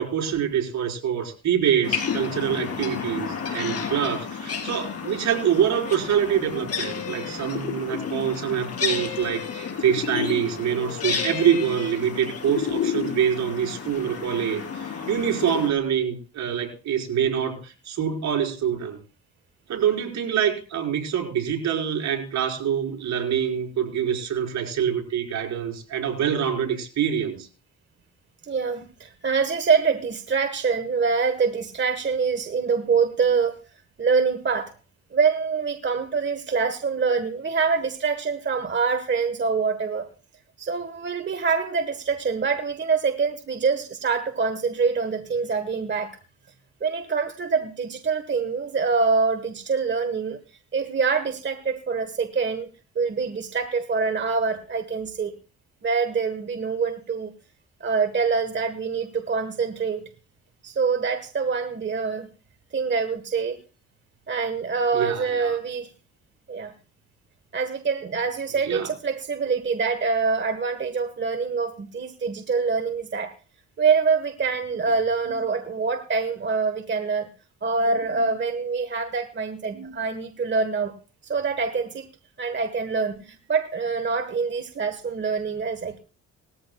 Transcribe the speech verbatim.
opportunities for sports, debates, cultural activities, and clubs. So, which help overall personality development. Like some that fall, some have posed like fixed timings may not suit everyone, limited course options based on the school or college. Uniform learning uh, like is may not suit all students. So, don't you think like a mix of digital and classroom learning could give a student flexibility, guidance, and a well-rounded experience? Yeah, as you said, a distraction where the distraction is in the both the learning path. When we come to this classroom learning, we have a distraction from our friends or whatever. So we'll be having the distraction, but within a seconds we just start to concentrate on the things again back. When it comes to the digital things, uh, digital learning, if we are distracted for a second, we'll be distracted for an hour, I can say, where there will be no one to uh, tell us that we need to concentrate. So that's the one uh, thing I would say. And uh, as Yeah, yeah, a, we, yeah, as we can, as you said, it's a yeah. flexibility. That uh, advantage of learning of this digital learning is that wherever we can uh, learn or what what time uh, we can learn, or uh, when we have that mindset, I need to learn now, so that I can sit and I can learn, but uh, not in this classroom learning as I can.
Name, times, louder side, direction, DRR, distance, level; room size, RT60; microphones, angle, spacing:
voice 1, 0.0-19.0 19.7-27.5 64.9-65.6 68.6-68.9 75.3-75.4 77.8-78.3 79.7-80.0, right 8 dB, 65° right, 0 dB, 4.4 m, -25 dB
sound 1, 1.8-15.7, left 6 dB, 55° left, 3.8 m, -31 dB
voice 2, 28.4-33.6 34.0-34.7 35.1-40.1 40.6-46.1 46.8-50.4 50.7-52.7 52.9-55.4 55.8-57.3 57.8-60.1 60.6-62.3 62.7-63.6 64.3-65.9 66.5-66.7 67.5-73.3 73.8-77.3 77.6-80.9 81.2-82.1 82.4-86.0, right 5 dB, 40° right, 7 dB, 1.3 m, -25 dB
20.0 x 14.0 x 2.3 m, 0.34 s
cardioid pair, 90°, 30 cm